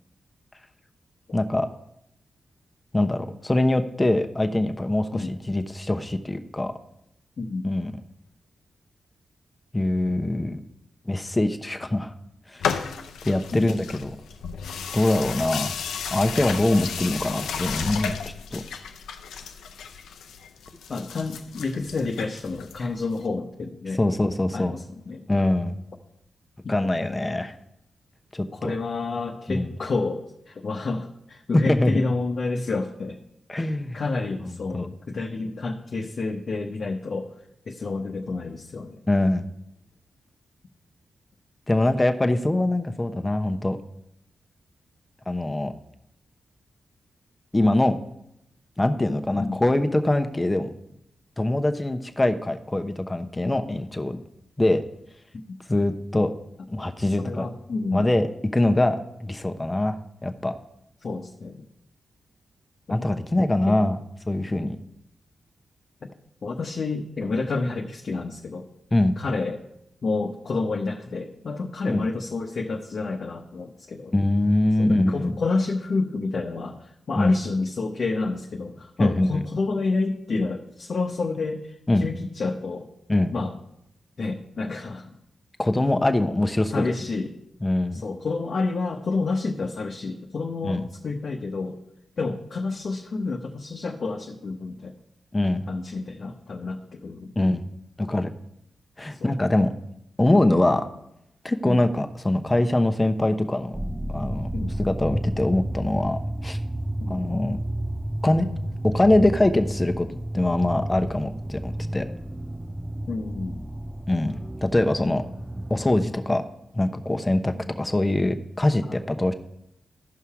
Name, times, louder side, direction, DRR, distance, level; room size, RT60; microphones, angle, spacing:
voice 1, 1.3-1.7 2.9-6.7 7.6-7.9 9.7-10.6 11.1-12.1 12.5-12.6 13.2-14.1 14.9-15.7 16.1-18.1 18.5-18.6 22.8-22.9 24.0-24.8 25.3-25.8 26.7-27.5 28.3-28.7 29.5-29.7 31.5-32.0 33.5-34.0 34.4-34.9 39.1-39.4 41.7-43.8 45.3-45.7 47.5-48.0 48.8-50.7 51.4-54.2 54.6-54.8 55.7-56.3 56.7-57.5 57.9-58.3 58.5-60.0 60.2-60.5 62.9-64.0 64.3-64.8 68.9-69.1 71.9-72.1 74.1-75.3 77.2-77.4 79.0-79.4 81.9-82.1 83.1-83.3 85.6-86.9 87.6-88.0 90.6-90.8 95.3-95.6 97.4-97.6 98.0-98.3 99.0-99.7 100.2-100.9 101.4-103.8 104.1-104.5 104.8-106.6 107.1-107.6 108.2-108.5 108.8-110.1 110.3-112.1 114.1-115.2 115.7-116.4 116.7-119.3, left 1 dB, 20° left, 7 dB, 0.9 m, -23 dB
sound 1, 12.6-23.2, left 6 dB, 85° left, 0.6 m, -33 dB
voice 2, 20.9-24.0 24.5-25.3 26.6-27.0 28.5-33.2 33.5-37.3 37.7-39.0 49.4-49.6 55.5-55.6 57.2-58.1 61.0-61.7 62.9-63.2 63.6-63.8 66.4-68.7 69.2-69.6 70.0-74.1 74.8-82.9 83.3-83.5 84.2-85.2 86.7-87.3 87.9-91.8 92.2-94.9 95.7-97.3 99.1-99.3 101.6-101.8 104.5-104.8 107.0-107.3 113.1-113.6 117.6-117.7 118.9-119.0, left 3 dB, 60° left, 1 dB, 0.9 m, -29 dB
sound 2, 103.7-116.2, right 1 dB, 15° right, 0.5 m, -32 dB
13.5 x 5.6 x 4.8 m, 0.80 s
supercardioid pair, 40°, 0 cm